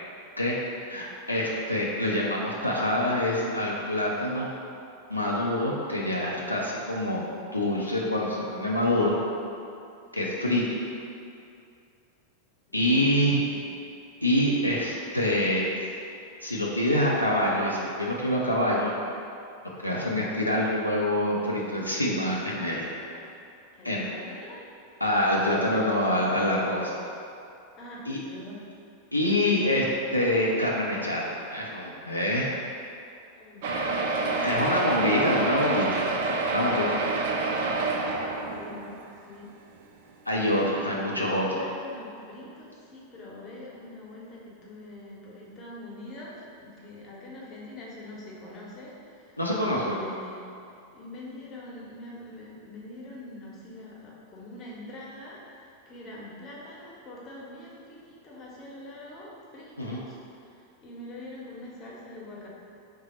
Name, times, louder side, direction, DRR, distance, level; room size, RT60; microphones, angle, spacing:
voice 1, 0.9-4.5 5.1-7.2 7.5-9.2 10.1-10.8 12.7-13.4 14.2-15.6 16.4-18.9 19.8-22.9 23.8-24.1 25.0-27.0 28.1-28.2 29.1-29.9 30.1-32.5 34.4-36.0 36.5-36.9 40.3-41.6 49.4-50.0 59.8-60.0, left 1 dB, 85° left, -4 dB, 0.3 m, -26 dB
voice 2, 12.7-13.6 23.1-23.3 23.7-24.6 24.9-25.0 27.8-28.6 33.3-34.5 36.2-36.5 36.9-37.1 37.8-39.0 39.2-39.5 40.5-41.0 41.6-49.4 49.7-62.5, left 1 dB, 30° left, -4 dB, 0.7 m, -44 dB
sound 1, 33.6-39.1 39.7-39.8 40.1-40.2 40.5-40.6, right 3 dB, 55° right, 0.3 m, -28 dB
3.2 x 2.0 x 4.1 m, 2.5 s
figure-of-eight pair, 90°, 0 cm